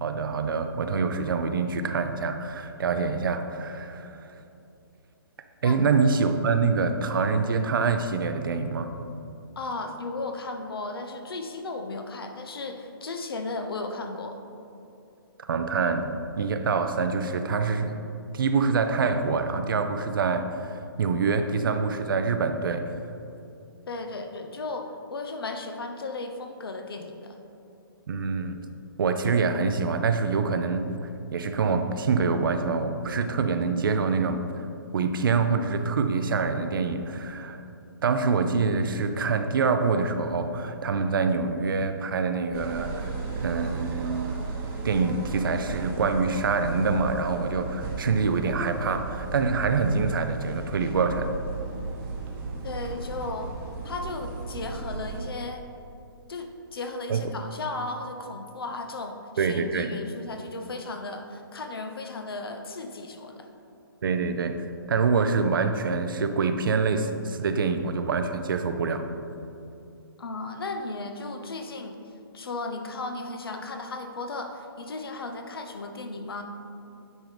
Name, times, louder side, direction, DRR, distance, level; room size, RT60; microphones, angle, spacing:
voice 1, 0.0-4.4 5.6-8.9 15.4-18.0 18.3-22.8 28.1-28.6 29.0-30.9 31.3-34.7 34.9-37.6 38.0-44.5 44.8-51.3 57.1-57.2 59.4-59.9 64.0-69.0, right 4 dB, 65° right, 8 dB, 0.6 m, -26 dB
voice 2, 9.6-14.4 23.9-27.4 52.6-53.5 53.8-55.6 56.3-63.5 70.2-72.0 72.3-76.4, left 3 dB, 75° left, 5 dB, 0.9 m, -35 dB
sound 1, 42.5-55.2, right 4 dB, 20° right, 1.0 m, -35 dB
9.1 x 3.7 x 5.1 m, 2.7 s
hypercardioid pair, 150°, 12 cm